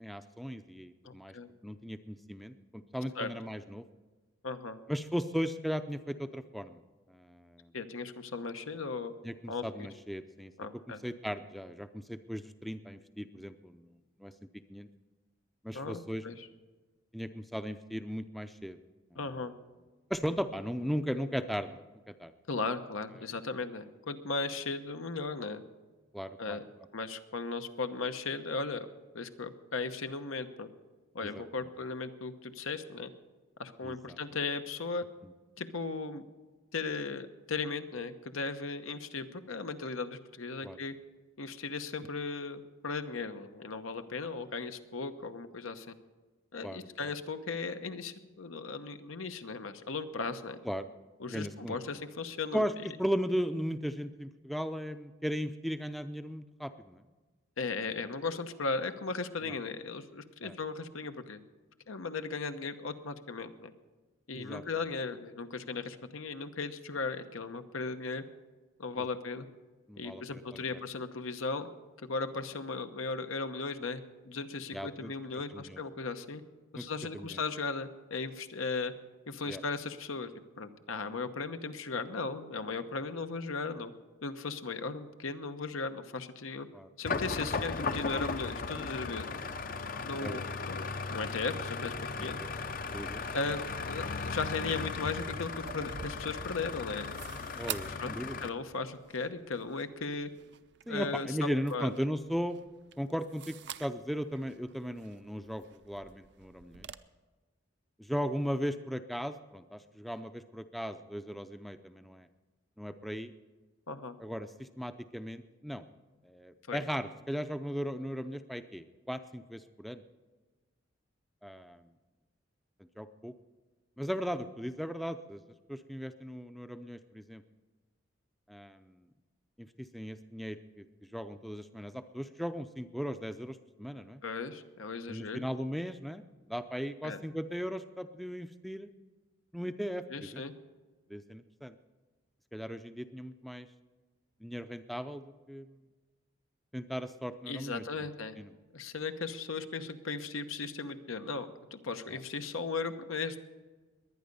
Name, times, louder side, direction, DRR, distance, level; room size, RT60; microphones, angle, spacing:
voice 1, 0.0-1.3 1.6-3.8 4.9-6.8 7.1-7.7 9.2-10.5 10.9-14.3 14.7-14.9 15.6-16.2 17.1-18.8 19.1-19.2 20.1-22.3 26.1-26.6 31.2-31.4 33.8-34.2 35.2-35.3 40.6-40.8 46.6-47.1 50.6-50.9 51.3-51.8 52.5-52.7 53.0-57.0 59.5-59.6 60.4-60.5 64.3-64.6 69.0-69.1 69.9-70.8 74.7-75.1 75.5-75.8 76.7-76.9 77.1-77.4 79.5-79.6 86.7-86.9 87.3-87.4 90.2-90.5 92.2-92.5 92.9-93.2 97.6-98.4 100.9-102.6 103.0-106.9 108.0-112.3 112.8-113.3 114.2-115.8 116.2-120.0 121.4-121.8 123.0-123.3 124.0-125.4 125.7-127.4 128.5-129.0 129.6-130.8 131.1-134.2 135.1-138.9 139.5-140.4 141.1-141.8 142.5-143.7 144.4-145.7 146.7-148.1 148.4-148.5 152.1-152.2, equal, ahead, 9 dB, 0.5 m, -37 dB
voice 2, 1.0-1.5 3.1-3.3 4.4-4.8 7.7-9.1 9.5-9.9 10.6-11.0 15.7-16.5 19.2-19.5 22.5-25.6 26.4-26.6 26.9-28.9 29.1-30.7 31.1-33.1 33.6-35.0 35.6-36.2 36.7-40.9 41.4-45.9 46.5-50.6 51.2-52.6 57.6-61.4 61.9-63.7 64.3-68.2 68.8-69.5 70.0-71.7 72.0-76.4 76.7-78.9 79.3-80.3 80.6-83.9 84.2-86.7 87.0-89.2 90.0-92.4 93.3-93.6 93.8-97.1 97.8-100.3 100.9-101.9 113.9-114.2 116.7-116.8 134.2-135.4 137.0-137.2 140.1-140.5 147.5-148.4 148.7-153.4, left 4 dB, 85° left, 9 dB, 1.0 m, -37 dB
sound 1, 87.1-98.5, left 4 dB, 45° left, 0.6 m, -37 dB
sound 2, 95.5-106.9, right 10 dB, 55° right, 0.5 m, -48 dB
21.5 x 9.6 x 5.3 m, 1.3 s
head